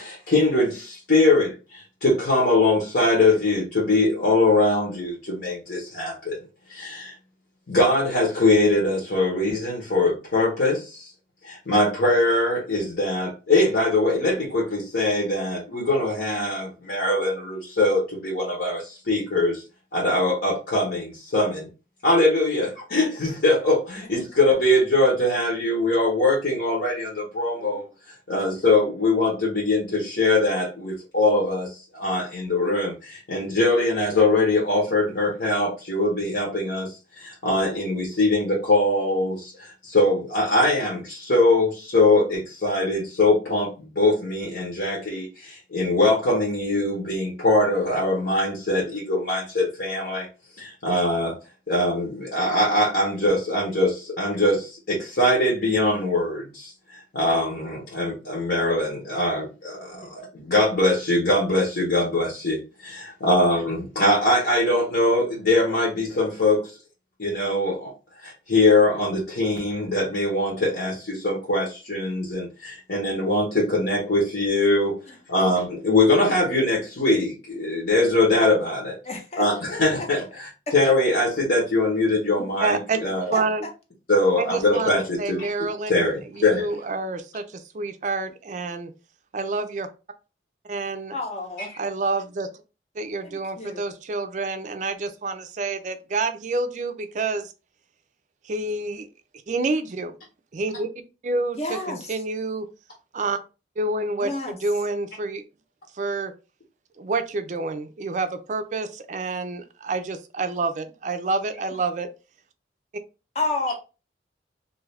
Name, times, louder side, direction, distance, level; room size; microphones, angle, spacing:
voice 1, 0.0-6.4 6.7-7.1 7.7-11.1 11.4-19.6 19.9-21.7 22.0-27.8 28.3-50.3 50.6-51.3 51.7-66.7 67.2-67.9 68.2-75.0 75.3-79.0 79.4-83.4 84.1-85.5 85.9-86.7, left 2 dB, 70° left, 1.0 m, -22 dB
voice 2, 79.0-79.5 79.9-80.1 80.7-80.8 83.3-83.4 91.1-91.7 93.2-93.8 101.5-102.2 104.2-104.6 113.3-113.7, left 2 dB, 35° left, 0.7 m, -30 dB
voice 3, 82.6-83.0 83.3-83.7 84.4-88.9 89.3-89.9 90.6-91.2 91.8-92.5 93.0-97.5 98.5-99.1 99.5-100.1 100.5-100.9 101.2-101.6 101.9-102.7 103.1-103.4 103.8-105.4 106.0-106.3 107.0-112.1, right 3 dB, 45° right, 0.4 m, -28 dB
2.6 x 2.4 x 3.2 m
head